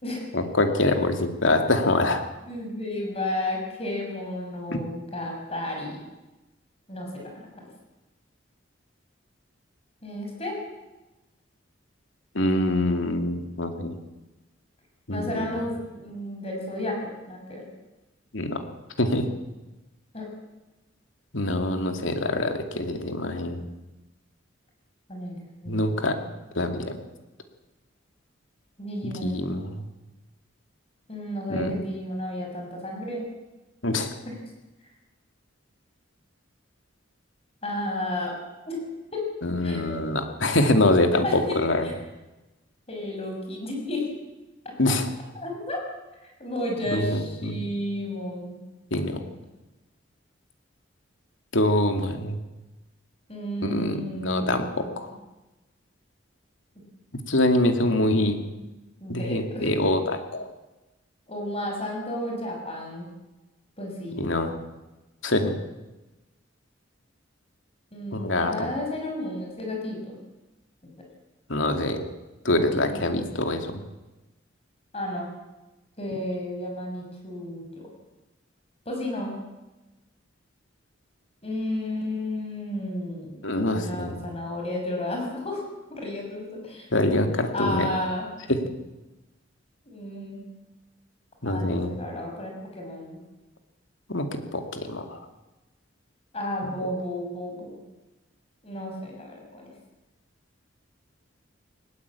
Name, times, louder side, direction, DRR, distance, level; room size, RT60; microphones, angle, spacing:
voice 1, 0.3-2.2 4.7-4.8 12.3-14.0 15.1-15.5 18.3-18.6 19.0-19.3 21.3-23.6 25.7-26.2 26.5-27.0 29.0-29.8 31.5-31.7 33.8-34.1 39.4-41.9 44.8-45.1 46.9-47.6 48.9-49.2 51.5-52.4 53.6-55.1 57.3-58.4 59.1-60.5 64.2-64.5 65.2-65.6 68.1-68.7 71.5-72.1 72.4-73.8 83.4-84.2 86.9-87.9 88.5-88.6 91.4-91.9 94.1-95.2, left 1 dB, 75° left, 5 dB, 2.6 m, -25 dB
voice 2, 2.4-6.0 6.9-7.7 10.0-10.6 15.1-17.6 20.1-20.3 25.1-25.4 25.6-26.0 28.8-29.5 31.1-33.3 34.2-34.3 37.6-38.4 38.7-38.8 39.1-39.3 39.6-40.0 41.2-42.0 42.9-44.1 44.9-45.0 45.3-45.8 46.2-48.6 53.3-55.0 59.0-59.8 61.3-63.1 63.8-64.2 67.9-70.2 72.9-73.7 74.9-75.3 76.0-77.9 78.8-79.3 81.4-85.6 85.9-86.9 87.5-88.3 89.9-90.4 91.4-93.2 96.3-97.8 98.6-99.7, left 1 dB, 30° left, 1 dB, 6.2 m, -32 dB
20.0 x 19.5 x 8.5 m, 1.1 s
head